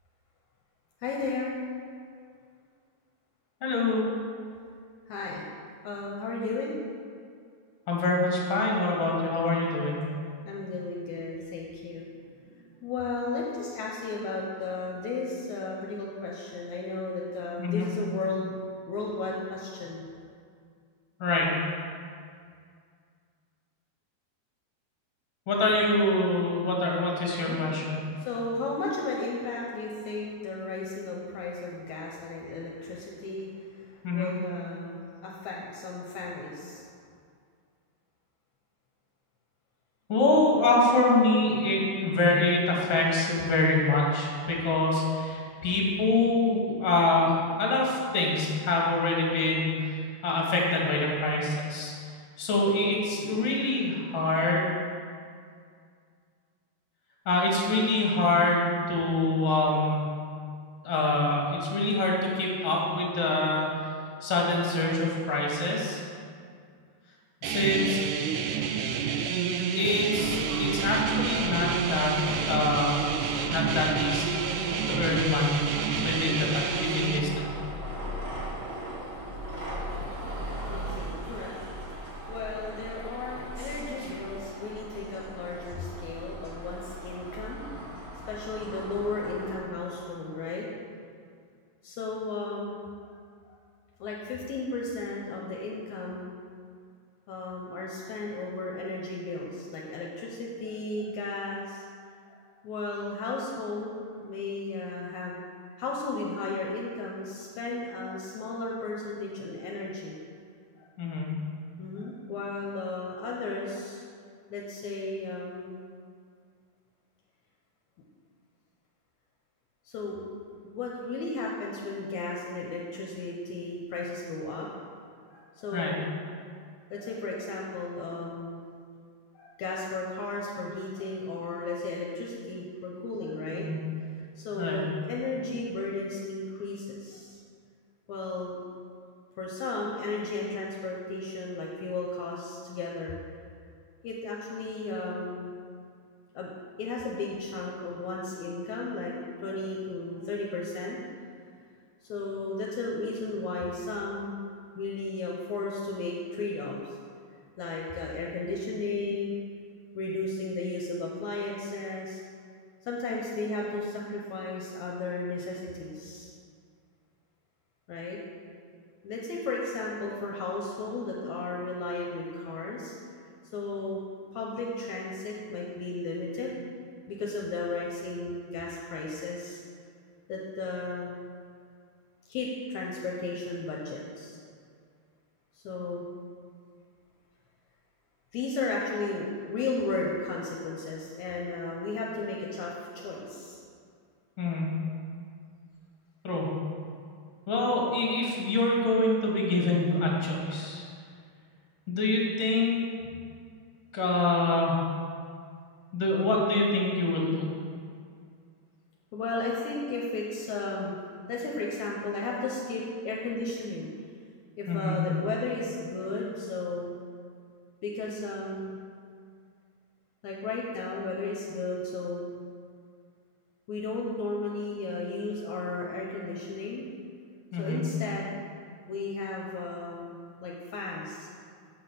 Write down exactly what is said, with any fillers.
Hi there. Hello, Hi. Um, how are you doing? I'm very much fine. What about you? How are you doing? I'm doing good, thank you. Well, let me just ask you about uh, this uh, particular question. I know that um, this Mm-hmm. is a world worldwide question. Right. What are you? What are? What is your question? So, how much of an impact do you think the rising of price of gas and el- electricity Mm-hmm. will uh, affect some families? Well, uh, for me, it very it affects very much because people, uh, a lot of things have already been uh, affected by the prices. So it's really hard. Uh, it's really hard to um uh it's really hard to keep up with the sudden surge of prices since it's it's actually not that uh not that easy to earn money within the ti- within this time. Correct. Well, there are energy bills really take up larger scale of one's income, especially the lower income household, right? So, um, like fifteen percent of the income um, are spent over energy bills like electricity, gas, while household may uh, have household with higher incomes spend a smaller percentage on energy. Mm-hmm. Mhm. While uh, others, let's say, um, so what really happens when gas and electricity prices go up? Right. So let's say, for example, um, gas for cars for heating, or let's say electricity for cooling, right? Mm-hmm. So Right. um, energy burdens increases. Well, for some, energy and transportation, like fuel costs together, it actually um, a, it has a big chunk of one's income, like twenty to thirty percent. So that's a reason why some really are forced to make trade-offs, like uh, air conditioning, reducing the use of appliances. Sometimes they have to sacrifice other necessities, right? Let's say, for example, for households that are reliant with cars, so public transit might be limited because of the rising gas prices that uh, hit transportation budgets. So these are actually real world consequences, and uh, we have to make a tough choice. Mm-hmm. True. Well, i- if you're going to be given a choice, do you think uh the what do you think you will do? Well, I think if it's um, let's say for example, I have to skip air conditioning if uh, Mm-hmm. the weather is good. So because um, like right now, weather is good, so we don't normally uh, use our air conditioning. So Mm-hmm. instead, we have um, like fans.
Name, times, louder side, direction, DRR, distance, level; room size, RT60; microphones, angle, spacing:
voice 1, 1.0-1.6 5.1-5.4 5.8-6.8 10.5-12.1 12.4-18.6 18.9-20.0 27.4-27.6 28.2-36.9 80.7-81.6 82.3-90.7 91.8-92.8 93.0-93.1 94.0-96.4 97.3-101.8 102.3-105.4 105.8-110.2 110.8-110.9 111.8-114.0 114.5-115.7 119.9-120.2 120.6-124.7 125.3-126.1 126.9-128.6 129.4-133.7 134.4-137.4 138.1-138.6 139.4-143.1 144.0-145.5 146.4-146.5 146.8-149.2 149.4-151.0 152.1-154.4 154.8-156.9 157.6-159.4 160.0-162.2 162.9-166.3 167.9-168.2 169.0-172.9 173.5-174.0 174.3-176.6 177.1-179.6 180.3-181.2 182.3-184.4 185.6-186.1 188.3-193.6 209.1-211.0 211.3-213.9 214.6-217.0 217.8-218.8 220.2-222.4 223.7-226.9 227.6-228.4 228.9-231.3, left 3 dB, 80° left, -2 dB, 2.0 m, -34 dB
voice 2, 3.6-4.1 7.9-10.0 17.6-17.9 21.2-21.5 25.5-28.0 34.0-34.3 40.1-51.9 52.4-54.7 57.3-60.1 60.8-63.7 64.2-66.0 67.4-68.0 69.7-72.2 72.5-72.9 73.5-74.4 74.9-75.6 76.0-77.4 111.0-111.3 125.7-125.9 133.5-133.8 134.6-134.8 194.4-194.7 196.2-196.5 197.5-200.8 201.9-202.8 203.9-204.8 205.9-207.5 214.7-215.0 227.5-227.8, left 2 dB, 55° left, -1 dB, 2.2 m, -26 dB
sound 1, 67.4-77.2, right 7 dB, 90° right, 2.0 m, -29 dB
sound 2, 70.1-89.6, equal, 25° right, 1.5 m, -38 dB
6.0 x 5.8 x 6.7 m, 2.2 s
omnidirectional pair, 3.5 m